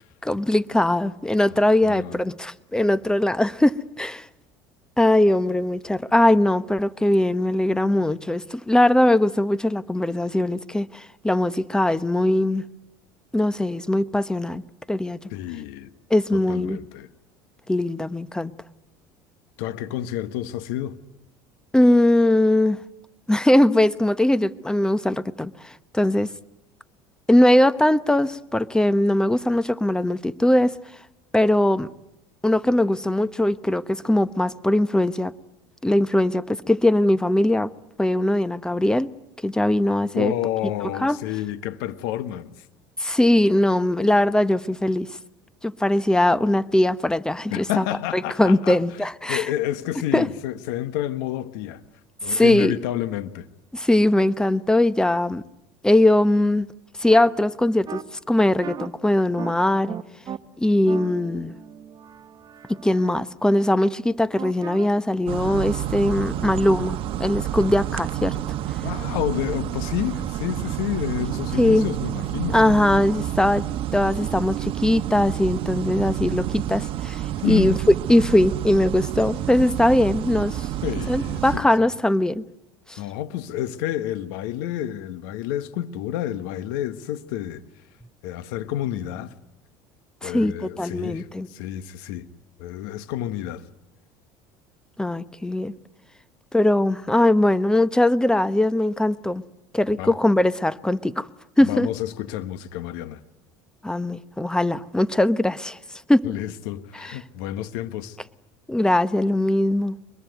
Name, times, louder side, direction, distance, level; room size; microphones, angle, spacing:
voice 1, 0.2-4.3 5.0-12.7 13.3-14.6 14.9-15.2 16.1-16.8 17.7-18.5 21.7-22.8 23.3-26.3 27.3-30.7 31.3-31.9 32.4-35.3 35.8-37.7 38.0-39.1 39.4-40.3 41.0-41.2 43.0-45.1 45.6-47.8 48.1-49.5 50.1-50.3 52.3-52.7 53.7-55.4 55.8-56.7 57.0-58.0 58.3-59.9 60.6-61.5 62.7-68.4 71.6-71.9 72.5-73.6 73.9-77.8 78.1-80.7 81.1-82.4 82.9-83.0 90.2-91.5 95.0-95.7 96.5-99.4 99.7-101.3 101.6-101.9 103.8-105.8 106.1-106.2 107.0-107.1 108.7-110.0, left 1 dB, 5° left, 1.0 m, -20 dB
voice 2, 1.8-2.2 15.3-15.9 16.3-17.1 19.6-21.0 40.1-42.7 47.5-48.8 49.3-51.8 52.2-53.5 68.8-72.6 77.4-77.8 80.8-81.9 83.0-87.6 88.2-89.3 90.2-92.3 92.6-93.6 100.0-100.2 101.6-103.2 106.2-108.2, left 12 dB, 75° left, 1.3 m, -29 dB
sound 1, 57.1-57.3 57.9-58.0 58.6-58.9 59.4-59.5 59.9-60.4 60.9-63.1 64.4-64.9, right 8 dB, 40° right, 1.3 m, -36 dB
sound 2, 65.3-81.6, right 12 dB, 55° right, 1.0 m, -29 dB
23.5 x 22.0 x 9.3 m
hypercardioid pair, 85°, 11 cm